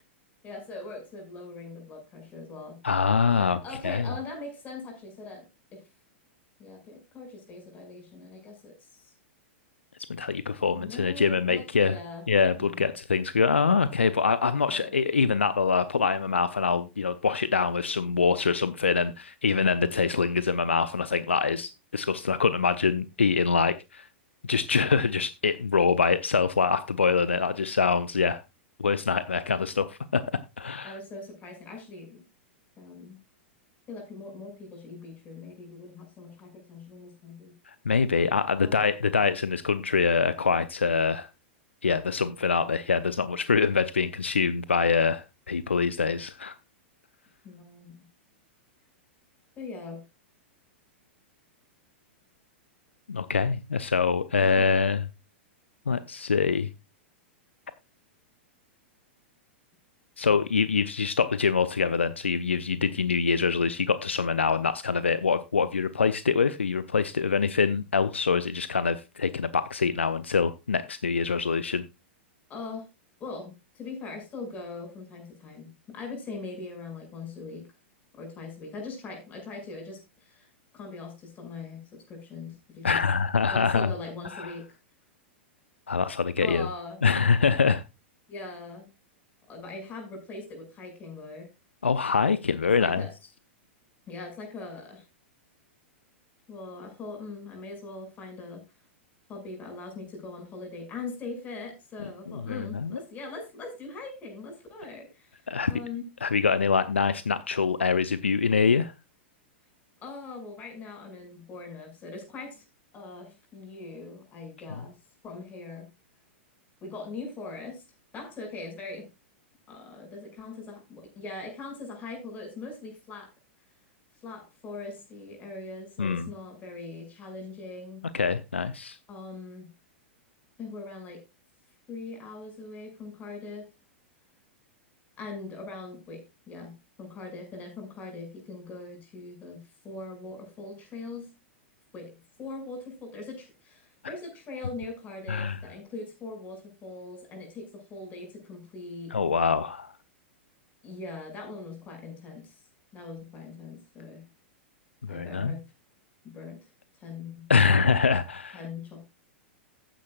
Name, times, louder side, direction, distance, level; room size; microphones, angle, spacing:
voice 1, 0.4-2.8 3.4-5.8 6.6-9.1 10.7-12.2 12.6-12.8 14.6-14.9 30.8-32.2 32.8-33.2 33.9-37.5 38.6-39.0 47.4-48.1 49.6-50.0 72.5-72.9 73.2-77.7 78.1-80.5 80.7-83.0 83.5-84.7 86.4-87.0 88.3-88.9 89.5-91.5 92.8-93.1 94.1-95.0 96.5-98.6 99.3-106.1 110.0-112.6 112.9-115.0 115.2-115.9 116.8-117.8 118.1-119.1 119.7-123.3 124.2-128.0 129.1-129.7 130.6-131.2 131.9-133.7 135.2-136.7 137.0-141.3 141.9-149.1 150.8-152.5 152.9-154.2 155.1-155.7 156.2-156.7 157.0-157.5 158.5-159.0, left 3 dB, 25° left, 6.2 m, -41 dB
voice 2, 2.8-4.1 10.1-12.0 12.3-24.1 24.4-28.4 28.8-30.2 30.6-30.9 37.9-41.3 41.8-46.5 53.1-55.0 55.9-56.7 60.2-71.8 82.8-83.9 84.3-84.5 85.9-86.7 87.0-87.8 91.8-93.0 102.3-103.0 105.5-105.7 106.2-108.9 126.0-126.3 128.1-129.0 145.3-145.6 149.1-149.9 155.0-155.5 157.5-158.6, left 5 dB, 75° left, 0.6 m, -24 dB
14.5 x 10.0 x 2.4 m
figure-of-eight pair, 100°, 7 cm